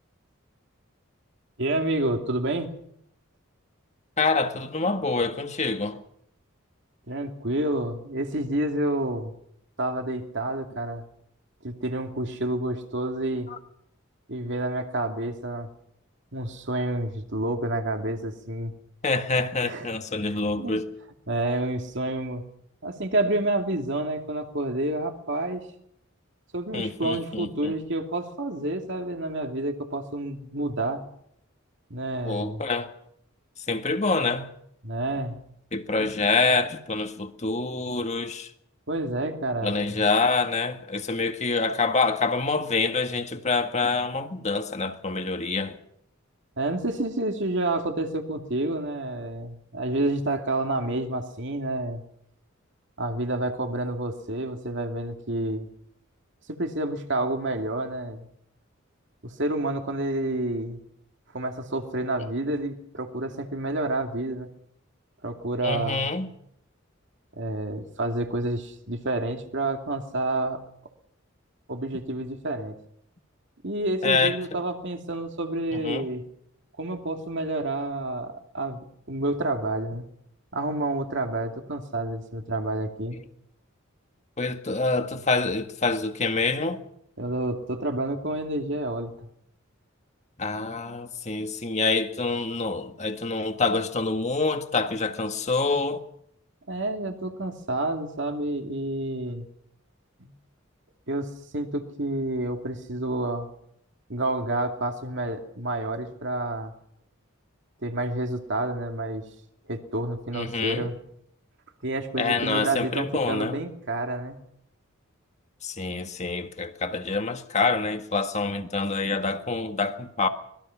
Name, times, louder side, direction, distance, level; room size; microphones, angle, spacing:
voice 1, 1.6-2.7 7.1-9.3 9.8-11.1 11.6-13.5 14.3-15.7 16.3-18.7 19.6-19.9 20.3-20.8 21.3-22.5 22.8-25.6 26.5-31.0 31.9-32.6 34.8-35.4 36.0-36.1 38.9-40.0 46.6-52.0 53.0-55.7 56.5-58.2 59.2-60.8 61.3-64.5 65.2-66.1 67.3-70.6 71.7-72.7 73.6-76.2 76.8-80.0 80.5-83.2 87.2-89.1 96.7-99.4 100.2-100.3 101.1-103.5 104.1-106.7 107.8-109.3 109.7-111.0 111.8-114.4, right 2 dB, 60° right, 2.5 m, -29 dB
voice 2, 4.2-6.0 13.5-13.6 19.0-20.9 26.7-27.7 32.2-32.9 33.7-34.5 35.7-38.5 39.6-45.8 65.6-66.3 74.0-74.4 75.7-76.1 84.4-86.8 90.4-96.0 110.3-110.8 112.2-113.6 115.6-120.3, left 3 dB, 35° left, 1.7 m, -26 dB
25.5 x 21.0 x 5.9 m
head